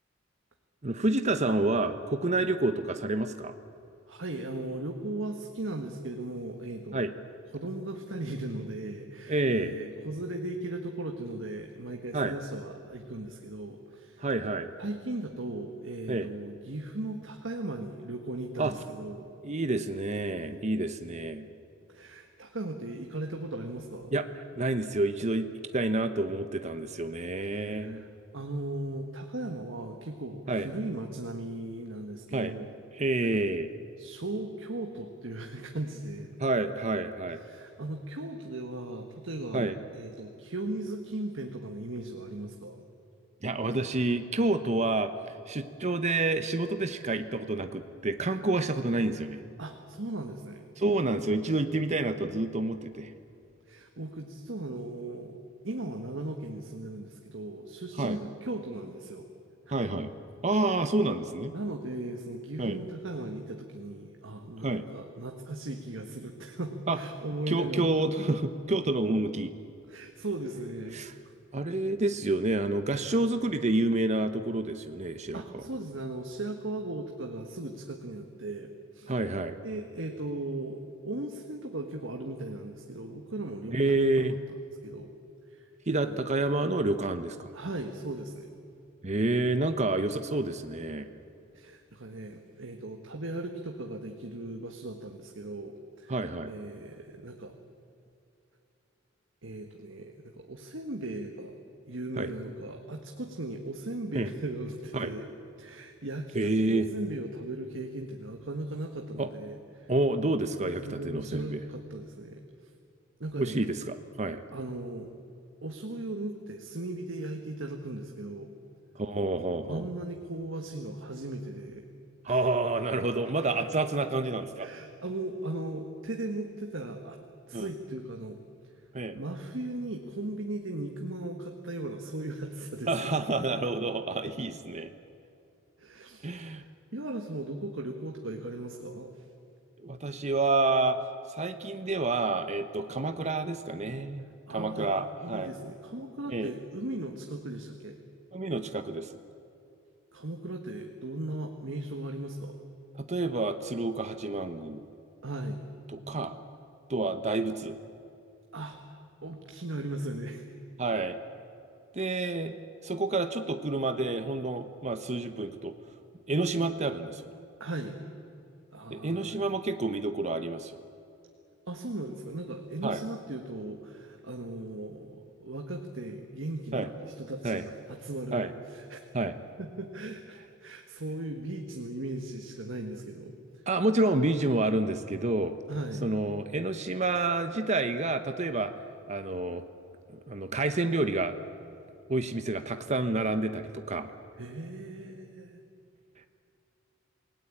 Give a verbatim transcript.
藤田さんは国内旅行とかされますか？はい、あの、旅行は好きなんですけれども、えっと、はい。子供がふたりいるので、ええ、えー子連れで行けるところというので、毎回はい。探しては行くんですけど、はい、はい。最近だと、えっええ。と、岐阜の高山に旅行に行ったんあ、ですけど、いいですね。いいですね。高山って行かれたことありますか？いや、ないんですよ。一度行きたいなと思ってたんですよね。あの、高山は結構はい。古い街並みなんですけはい。ど、ええ。小京都っていう感じで、はい、はい、はい。あの、京都では、例えば、はい。えっと、清水近辺とかのイメージはありますか？いや、私、京都は出張で仕事でしか行ったことなくって、観光はしたことないんですよね。あ、そうなんですね。そうなんですよ。一度行ってみたいなとずっと思ってて。僕、実はあの、今は長野県に住んでるんですけど、出身はい。が京都なんですよ。はい、はい。ああ、そうなんですね。なので、その岐阜のはい。高山に行った時に、あ、なはい。んか懐かしい気がするってあ、思いな京、がら、京、京都の趣。そうですね。あれですよね。あの、合掌造りで有名なところですよね、白あ、川は。そうですね。あの、白川郷とかがすぐ近くにあって、はいはい。で、えっと、温泉とか結構あるみたいなんですけど、僕らも旅館に泊まったんでえすけど、ー、飛騨高山の旅館ですか？はい、そうですね。えー、なんか良さそうですね。だからね、えっと、食べ歩きとかができる場所だったんですけど、はいはい。えー、なんか、えっとね、なんかおせんべいが有名はい。なのか、あちこちにおせんべいがうん。売ってはい。て、焼きたてのおえー、せんべいを食べる経験ってなかなかなかったのあ、で、お、どうですか焼きたての面白おせんべい。かったですね。なんか美味しいね、ですか？はい。あの、お醤油を塗って炭火で焼いていただくんですけど、ほうほうほうほう。あんなに香ばしいの初めてで、ああ、なるほど。まだ熱々な感じなんですか？あ、もう、あの、手で持ってたら熱いっうん。ていうか、あの、ええ。真冬にコンビニで肉まんを買ったような、そういう暑さですね。ああ、なるほど。あ、いいですね。岩原さんもどこか旅行とか行かれますか？私は、最近では、えっと、鎌倉ですかね。鎌倉。ああ、いいはですね。鎌倉っい。えてえ、海の近くでしたっけ？海の近くです。鎌倉ってどんな名所がありますか？例えば、鶴岡八幡宮はい。とか、あとは大仏。あ、大きいのありますよね。はい。で、そこからちょっと車で、ほんの、まあ、数十分行くと、江ノ島ってあるんですよ。はい。で、江ノ島あも結構見どころありますよ。あ、あ、そうなんですか。なんか江ノはい。島っていうと、あのー若くて元気なはい。人たちがはい。集まる、はい。はい。そういうビーチのイメージしかないんですけど。あ、もちろんビーチもあるんですけど、はい。その江ノ島自体が、例えば、あの、あの海鮮料理が美味しい店がたくさん並んでたりとか、へえ。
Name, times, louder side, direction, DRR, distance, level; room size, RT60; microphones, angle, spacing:
voice 1, 0.8-3.5 6.9-7.1 9.3-9.7 12.1-12.3 14.2-14.7 16.1-16.3 18.6-18.7 19.4-21.5 24.1-24.2 24.5-28.0 30.5-30.7 32.3-32.5 33.0-33.7 36.4-37.4 39.5-39.7 43.4-45.1 45.5-49.4 50.8-53.1 58.0-58.2 59.7-60.1 60.4-61.5 62.6-62.8 64.6-64.8 66.9-67.0 67.5-69.5 70.9-71.1 71.5-75.6 79.1-79.6 83.7-84.3 85.9-87.5 89.0-91.1 96.1-96.5 102.2-102.3 104.1-104.3 104.9-105.1 106.3-106.9 109.2-109.3 109.9-111.6 113.4-114.4 119.0-119.8 122.2-124.7 127.5-127.7 128.9-129.2 132.9-134.9 136.2-136.6 139.8-141.0 141.3-144.2 144.5-145.5 146.3-146.5 148.3-149.1 152.9-154.9 155.9-156.4 156.9-157.8 160.8-161.2 161.9-162.5 162.8-165.7 166.3-167.3 168.9-170.8 172.8-173.0 176.7-176.9 177.4-177.6 178.3-178.5 179.1-179.3 183.7-185.5 186.0-188.7 189.1-189.6 190.3-191.3 192.1-194.1, right 2 dB, 35° right, 9 dB, 1.0 m, -29 dB
voice 2, 4.1-7.1 7.5-14.3 14.8-19.3 21.9-24.1 27.5-28.1 28.3-32.7 33.2-33.4 34.0-36.3 37.4-42.8 49.6-50.6 53.7-55.4 55.6-59.3 59.7-59.8 60.6-60.8 61.5-68.0 69.9-71.0 75.3-79.1 79.6-84.4 84.8-85.1 85.5-85.7 86.0-86.2 87.5-88.5 91.5-96.2 96.5-97.6 99.4-101.5 101.9-105.3 105.6-109.9 110.6-112.7 113.2-113.6 114.5-115.1 115.6-118.5 119.6-121.9 122.2-122.4 124.6-127.2 127.5-128.4 129.1-133.1 135.8-136.7 136.9-139.1 144.5-148.0 150.1-152.6 155.2-155.6 158.5-158.8 159.2-160.5 167.6-168.0 168.7-169.5 171.7-176.9 177.2-179.0 179.6-183.6 185.7-186.0 194.4-195.6, right 2 dB, 70° right, 3 dB, 1.6 m, -37 dB
28.0 x 18.0 x 8.6 m, 2.7 s
head